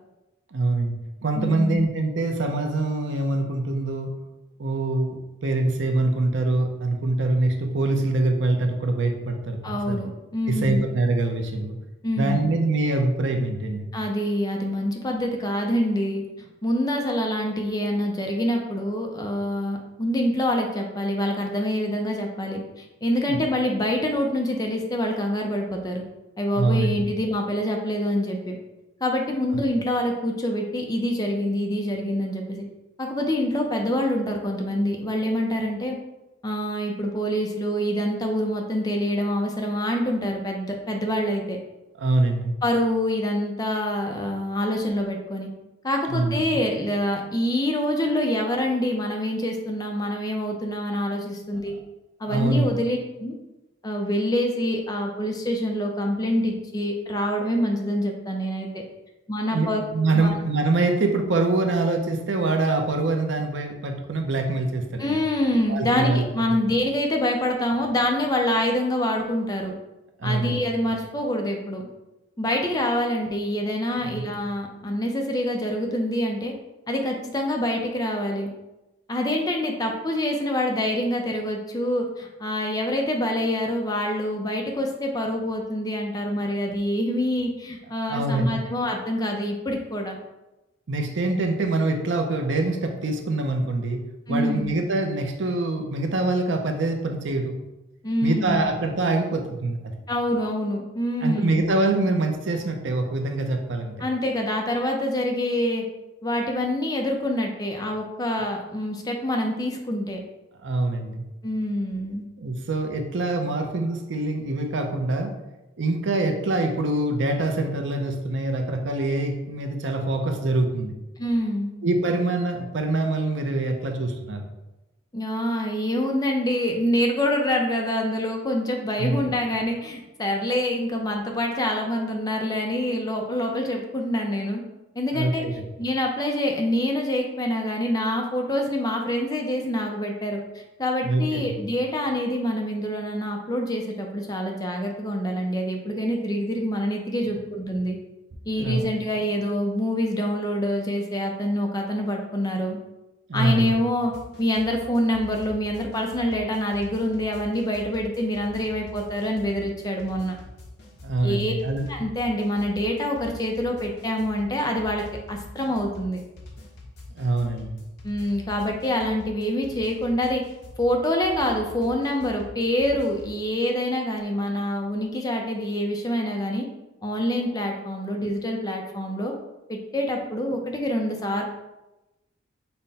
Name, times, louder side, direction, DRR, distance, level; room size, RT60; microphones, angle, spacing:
voice 1, 0.5-4.1 4.6-9.6 9.9-10.0 10.5-11.8 12.2-13.9 23.3-23.4 26.5-27.0 42.0-42.5 46.1-46.3 52.3-52.7 59.5-65.2 65.7-66.5 70.2-70.6 74.1-74.2 88.1-88.5 90.9-94.0 94.3-97.6 98.2-99.9 101.2-103.9 110.6-111.3 112.4-115.3 115.8-120.9 121.8-124.5 129.0-129.2 135.1-135.6 141.0-141.5 148.6-148.9 153.3-153.7 161.0-161.8 167.1-167.8, right 2 dB, 70° right, 4 dB, 0.6 m, -24 dB
voice 2, 1.4-1.9 9.6-10.9 12.0-12.5 13.9-26.0 26.4-28.6 29.0-32.6 33.0-36.0 36.4-41.6 42.6-45.5 45.8-51.8 52.2-53.3 53.8-58.7 59.3-59.8 60.1-60.3 65.0-69.8 70.2-71.8 72.4-76.5 76.9-78.5 79.1-90.2 94.3-94.8 98.0-98.7 100.1-101.6 104.0-105.8 106.2-110.2 111.4-112.3 121.2-121.7 125.1-134.6 135.0-135.4 135.8-148.0 148.5-152.8 153.3-154.1 154.4-160.4 161.2-161.5 161.9-166.2 168.0-170.4 170.8-176.7 177.0-179.3 179.7-181.5, left 1 dB, 20° left, 2 dB, 0.5 m, -26 dB
sound 1, 154.1-173.4, left 2 dB, 55° left, 1.0 m, -44 dB
5.6 x 2.1 x 4.1 m, 0.99 s
head